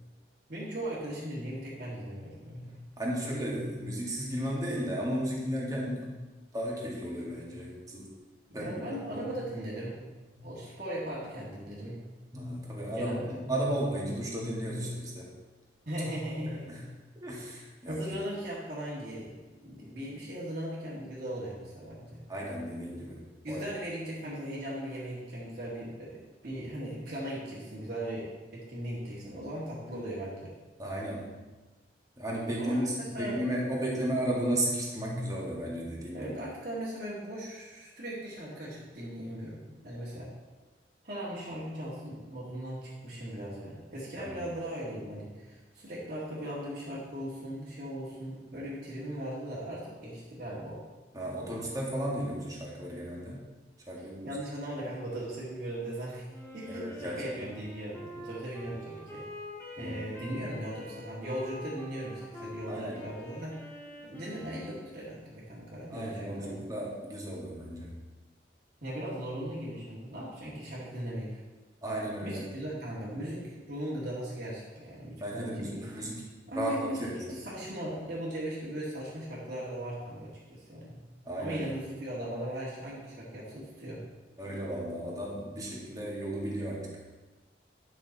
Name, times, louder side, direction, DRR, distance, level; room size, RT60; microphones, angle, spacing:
voice 1, 0.5-2.8 8.5-10.0 10.4-12.0 13.0-13.4 15.9-16.8 17.9-22.2 23.4-30.5 32.6-32.8 33.1-33.5 36.1-40.3 41.0-50.8 54.2-56.3 56.5-59.3 59.8-63.6 64.0-66.7 68.8-71.4 72.2-75.9 76.5-81.0 81.4-84.0, right 1 dB, 45° right, -9 dB, 2.0 m, -38 dB
voice 2, 2.5-6.2 6.5-8.1 8.5-8.8 9.1-9.2 10.3-10.5 12.3-15.3 16.5-16.8 17.2-18.0 22.3-23.6 30.8-31.5 32.2-36.3 44.2-44.5 51.1-53.4 53.9-54.3 56.7-57.5 59.8-60.1 62.7-63.0 65.9-68.0 71.8-72.4 75.2-76.3 76.6-77.4 81.2-81.6 84.4-87.0, right 1 dB, 20° right, -4 dB, 2.0 m, -34 dB
Wind instrument woodwind instrument, 56.3-65.1, left 1 dB, 15° left, 1.7 m, -46 dB
10.5 x 6.3 x 4.2 m, 1.2 s
head